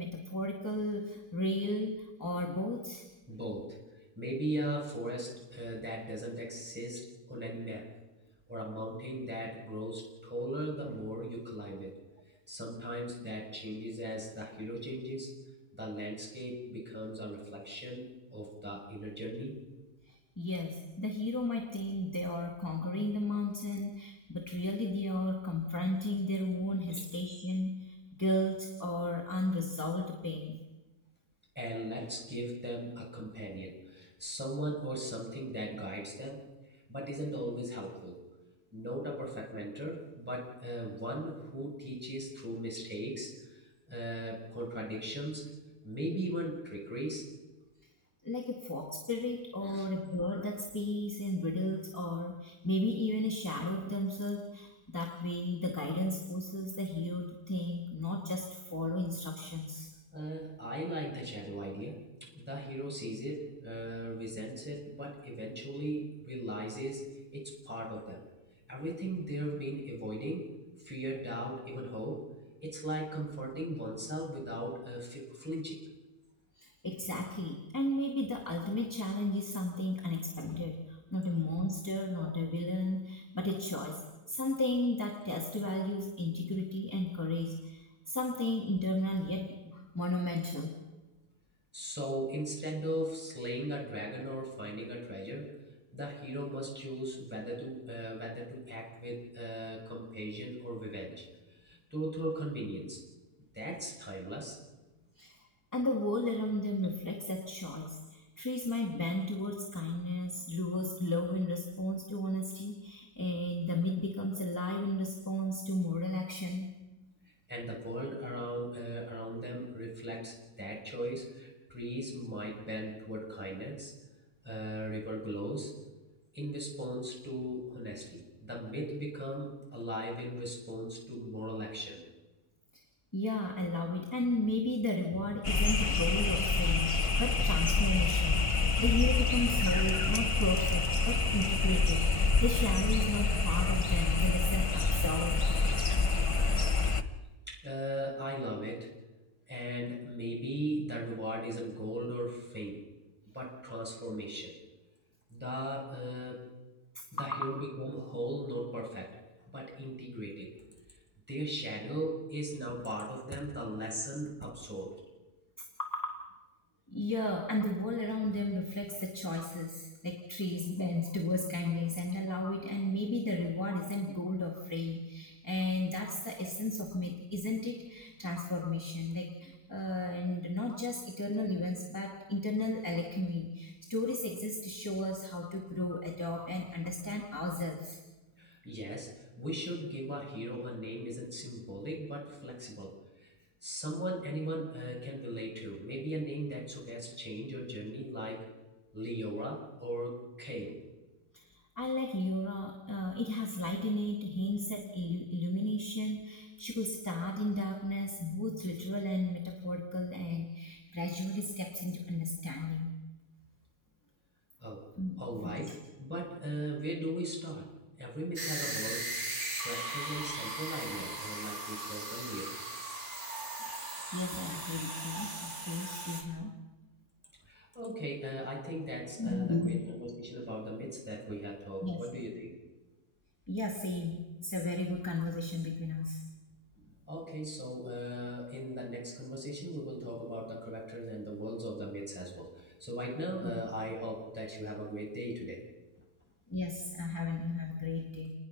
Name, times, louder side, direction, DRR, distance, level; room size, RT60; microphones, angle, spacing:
voice 1, 0.0-3.0 20.1-30.6 48.2-59.9 76.5-84.0 84.3-90.7 105.2-105.4 105.7-116.7 132.7-132.8 133.1-145.4 157.0-157.1 157.3-157.4 165.6-166.2 166.9-188.0 201.3-212.9 215.0-215.8 223.8-226.5 229.2-229.8 230.8-230.9 231.8-232.0 233.5-236.2 243.4-243.5 246.5-248.3, left 2 dB, 10° left, 0 dB, 2.1 m, -34 dB
voice 2, 3.3-3.8 4.2-7.9 8.5-11.9 12.5-15.3 15.8-18.0 18.3-19.6 26.9-27.0 31.5-36.4 36.9-38.2 38.7-43.6 43.9-45.4 45.8-47.2 49.6-49.9 60.1-62.0 62.3-68.2 68.7-70.5 70.8-72.2 72.6-75.8 91.7-95.5 95.9-101.2 101.6-103.0 103.5-104.6 117.5-123.9 124.4-125.7 126.3-132.0 146.9-147.0 147.5-148.9 149.5-152.8 153.3-154.5 155.3-156.5 157.1-159.2 159.5-160.5 161.3-165.0 188.4-189.1 189.4-193.3 193.6-198.4 198.9-200.8 214.6-214.8 215.2-215.7 216.0-217.7 218.0-219.1 219.6-222.5 227.5-232.6 237.1-245.6, equal, 5° right, -2 dB, 6.4 m, -38 dB
sound 1, 135.4-147.0, left 3 dB, 25° left, 0.7 m, -28 dB
sound 2, 218.4-226.2, right 2 dB, 60° right, 3.7 m, -38 dB
29.5 x 20.5 x 6.0 m, 1.1 s
omnidirectional pair, 1.7 m